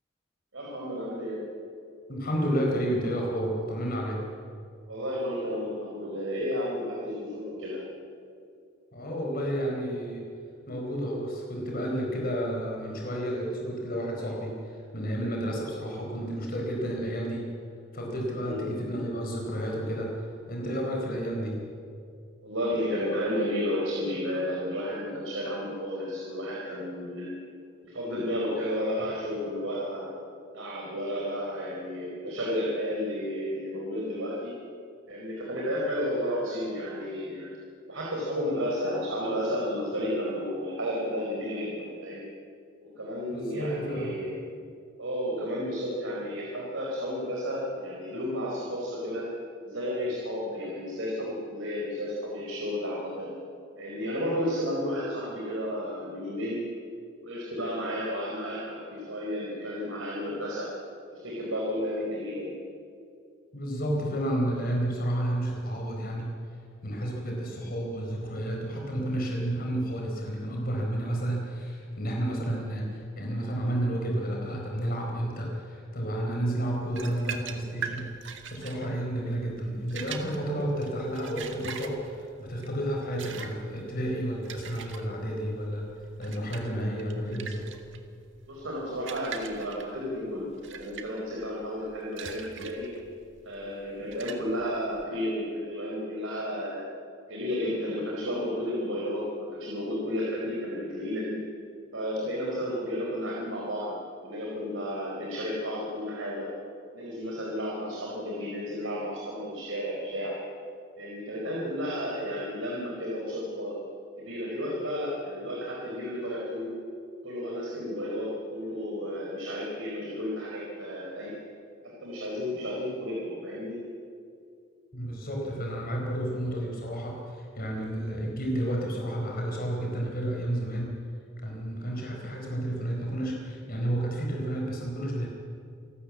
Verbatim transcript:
يا عم محمد عامل ايه؟ الحمد لله يا كريم، انت ايه الاخبار؟ طمنا عليك. والله كله تمام الحمد لله. ايه يا عم محدش بيشوفك كده. اه والله يعني موجود اهو، بس كنت بقلب كده من شويه لقيت صوره كده واحد صاحبي من ايام المدرسه بصراحه، وكنت مشتاق جدا الايام دي. ففضلت بقى تيجي في مم. دماغي بقى الذكريات وكده. انت ايه رايك في الايام دي؟ والله دي كانت ايام جميله اقسم بالله. الواحد ما كانش شايل هم خالص. الواحد كان بيفضي دماغه كده، ولا بقى شغل ولا تعب ولا بقى يعني مشاغل الحياه اللي اللي موجوده دلوقتي. فاهمني؟ فكانت ايام حلوه والله العظيم يعني. وحتى اصحاب المدرسه، يعني اصحاب المدرسه لما تفارقنا حاجه كده جميله جدا، فاهم؟ وكمان بالظبط يعني فعلا. اه وكمان بالظبط يعني حتى اصحاب المدرسه يعني لهم معزه خاصه كده، زي اي صحاب، يعني مش زي اصحاب الكليه، مش زي اصحاب الشغل عامه. فاهمني؟ انا برضو لسه مقابل واحد صاحبي كده من يومين، وقفت بقى معاه وقعدنا بقى نحكي شويه، نتكلم عن ايام المدرسه، نفتكر بقى كل الايام الجميله دي. بالظبط فعلا، الايام دي بصراحه ايام مش هتتعوض يعني. من حيث بجد الصحاب والذكريات، وحتى ما كناش شايلين هم خالص يعني. كان اكبر همنا مثلا ان احنا مثلا يعني مثلا عملنا الواجب ولا لا، طب نلعب امتى، طب هن- هننزل نلعب كوره، هننزل نلعب بلاي ستيشن. فبصراحه ايام جميله جدا. انت ايه اكتر فتره بترتاح لها واكتر فتره بتفتقدها في حياتك؟ يعني ابتدائي ولا ثانوي ولا اعدادي ولا المرحله الجامعيه ولا ايه بالظبط؟ بص انا بصراحه يعني ب- بحب فيهم كله، يعني زي ما نسيت انا اول حاجه من ايام ابتدائي. آه كانت ايام كلها خير وكده، وايام كلها جميله جدا. ما كانش بقى موجود الموبايلات، ما كانش موجود كل الحاجات اللي كانت بتلهينا دي. فتلاقينا مثلا كلنا كنا قاعدين مع بعض، كلنا كنا بنشارك بعض كل حاجه. ننزل مثلا نلعب مع اصحابنا بلي، ننزل نلعب مع اصحابنا في الشارع بتاع. يعني كانت ايام كلها يعني لمه كده وصحبه كبيره. دلوقتي بقى لا، يعني دلوقتي حتى الجيل اللي طالع كله، كله بقى ماسك الموبايلات، كله آه، مش عارف ايه، مشغول في حاجات آه، تانية. حتى مش عايزين مش عايزين نخرجهم، فاهمني؟ بالظبط فانا انا معاك برضو في النقطه دي بصراحه. يعني ال- الجيل دلوقتي بصراحه بقى حاجه صعبه جدا غير ايام زمان. كان ما كانش في حاجه اسمها تليفونات، ما كناش يعني هو كانت في تليفونات بس ما كناش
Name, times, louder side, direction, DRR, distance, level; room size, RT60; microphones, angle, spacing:
voice 1, 0.5-1.4 4.9-7.8 18.4-18.7 22.4-27.3 27.8-30.1 30.5-34.5 35.1-37.5 37.9-42.2 42.8-44.4 45.0-49.2 49.6-53.3 53.8-56.6 57.2-60.7 61.1-62.5 88.5-92.9 93.4-96.8 97.3-101.4 101.9-104.0 104.2-106.5 106.9-110.4 111.0-113.7 114.2-116.8 117.2-121.3 122.0-123.8, equal, 85° right, -4 dB, 4.6 m, -32 dB
voice 2, 2.1-4.2 8.9-10.2 10.7-17.5 17.9-20.2 20.5-21.6 43.3-44.2 63.5-66.3 66.8-78.1 78.5-85.8 86.2-87.6 124.9-130.9 131.4-135.3, right 1 dB, 50° left, -1 dB, 4.4 m, -31 dB
sound 1, 76.9-95.0, right 6 dB, 65° right, 1.9 m, -42 dB
27.5 x 13.0 x 8.5 m, 2.3 s
head